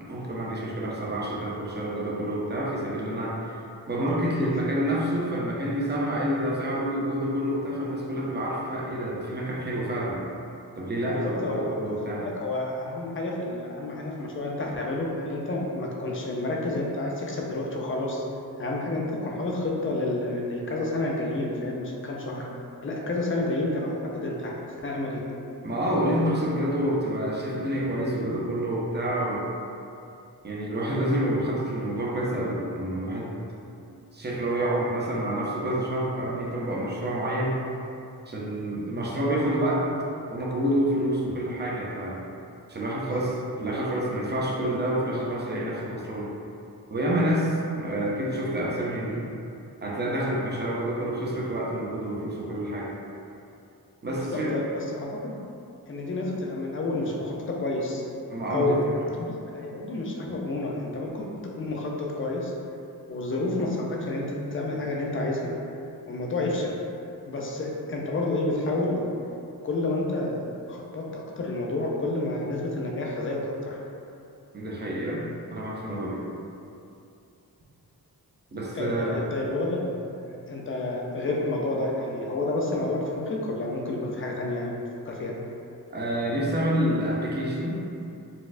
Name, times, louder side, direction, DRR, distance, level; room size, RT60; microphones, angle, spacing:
voice 1, 0.0-3.6 3.9-10.2 10.8-12.3 25.6-29.4 30.4-33.4 34.1-37.6 38.3-39.9 40.3-42.3 42.7-46.3 46.9-49.3 49.8-52.9 54.0-54.5 58.3-58.8 74.5-75.3 75.5-76.2 78.5-79.2 85.9-87.8, right 1 dB, 25° right, -4 dB, 0.5 m, -28 dB
voice 2, 11.1-11.8 12.2-18.2 18.6-22.5 22.8-25.2 54.1-55.4 55.9-58.0 58.5-58.8 59.2-61.3 61.6-62.5 63.1-65.5 66.1-66.7 67.2-69.0 69.6-70.4 70.7-73.8 78.7-84.7 85.1-85.3, left 2 dB, 35° left, -1 dB, 0.4 m, -30 dB
4.1 x 2.3 x 2.4 m, 2.6 s
wide cardioid pair, 125°, 39 cm